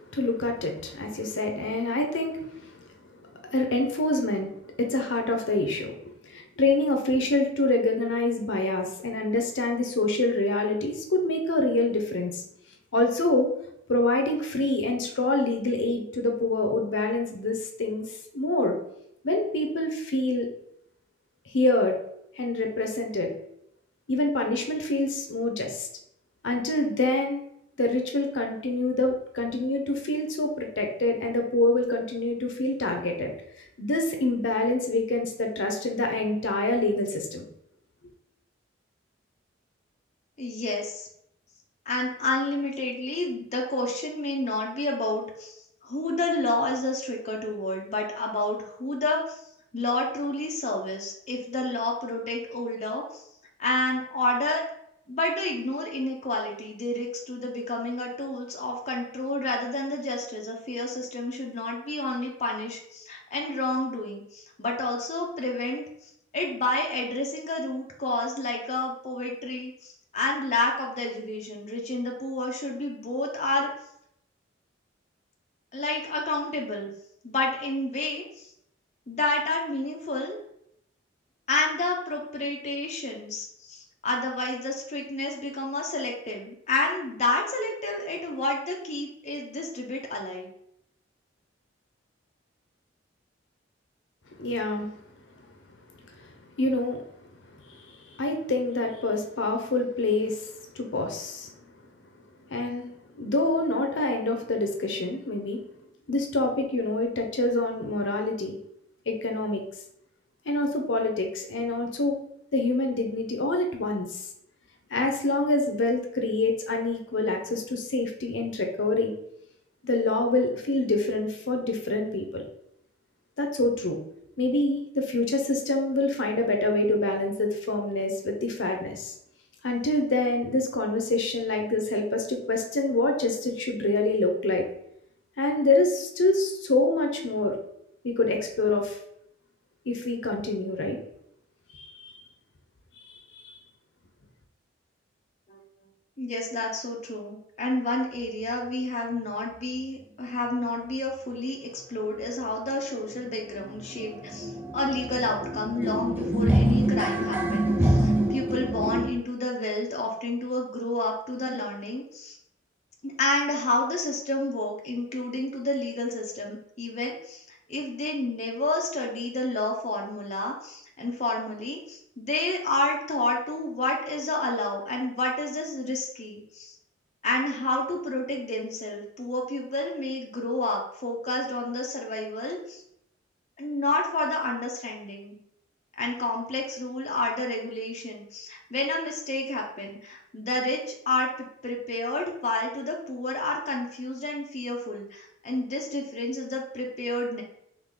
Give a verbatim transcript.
to look at it, as you said. And I think uh, enforcement, it's a heart of the issue. Training officials to recognize bias and understand the social realities could make a real difference. Also, providing free and strong legal aid to the poor would balance these things more. When people feel heard and represented, even punishment feels more just. Until then, the rich will continue the continue to feel so protected and the poor will continue to feel targeted. This imbalance weakens the trust in the entire legal system. Yes, and unlimitedly, the question may not be about who the law is the stricter toward, but about who the law truly serves. If the law protect older and order but to ignore inequality, they risk to the becoming a tools of control rather than the justice. A fair system should not be only punish and wrongdoing, but also prevent it by addressing a root cause like a poverty and lack of the education. Rich and the poor should be both are like accountable, but in way that are meaningful and the appropriations. Otherwise the strictness become a selective, and that selective it what the keep is this debate alive. Yeah, you know, I think that was powerful place to pause. And though not the end of the discussion, maybe this topic, you know, it touches on morality, economics, and also politics, and also the human dignity all at once. As long as wealth creates unequal access to safety and recovery, the law will feel different for different people. That's so true. Maybe the future system will find a better way to balance the firmness with the fairness. Until then, this conversation like this help us to question what justice should really look like. And there is still so much more we could explore of if we continue, right? Yes, that's so true. And one area we have not be have not be a fully explored is how the social background shaped a legal outcome long before any crime happened. People born into the wealth often to a grow up to the learning and how the system work, including to the legal system, even if they never study the law formula and formally, they are taught to what is the allow and what is this risky and how to protect themselves. Poor people may grow up focused on the survival, not for the understanding. And complex rule are the regulation. When a mistake happen, the rich are p- prepared while to the poor are confused and fearful. And this difference is the preparedness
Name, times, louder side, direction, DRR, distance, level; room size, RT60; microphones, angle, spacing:
voice 1, 0.1-2.8 3.3-4.5 4.8-6.0 6.2-12.4 12.9-13.5 13.9-18.8 19.2-20.5 21.5-22.0 22.4-23.3 24.1-25.9 26.4-27.4 27.8-33.3 33.8-37.4 94.4-94.9 96.6-97.0 97.7-100.5 100.7-101.5 102.5-102.9 103.1-105.6 106.1-108.6 109.1-109.6 110.5-112.2 112.5-114.2 114.9-119.1 119.8-122.4 123.4-124.0 124.4-129.1 129.6-134.7 135.4-137.6 138.0-139.0 139.9-141.0 141.7-142.1 143.4-143.5, left 2 dB, 75° left, 4 dB, 0.7 m, -26 dB
voice 2, 40.4-41.1 41.9-45.6 45.8-49.4 49.7-53.2 53.6-54.6 55.1-65.8 66.3-73.7 75.7-76.9 77.2-78.5 79.1-80.4 81.5-90.5 145.5-145.6 146.2-162.4 163.0-176.7 177.2-182.8 183.6-185.3 186.0-191.3 191.6-197.4, left 2 dB, 35° left, 0 dB, 0.7 m, -30 dB
sound 1, 152.2-152.3 152.7-152.8 153.0-159.1, right 1 dB, 10° right, 0.4 m, -26 dB
3.8 x 3.1 x 3.7 m, 0.74 s
head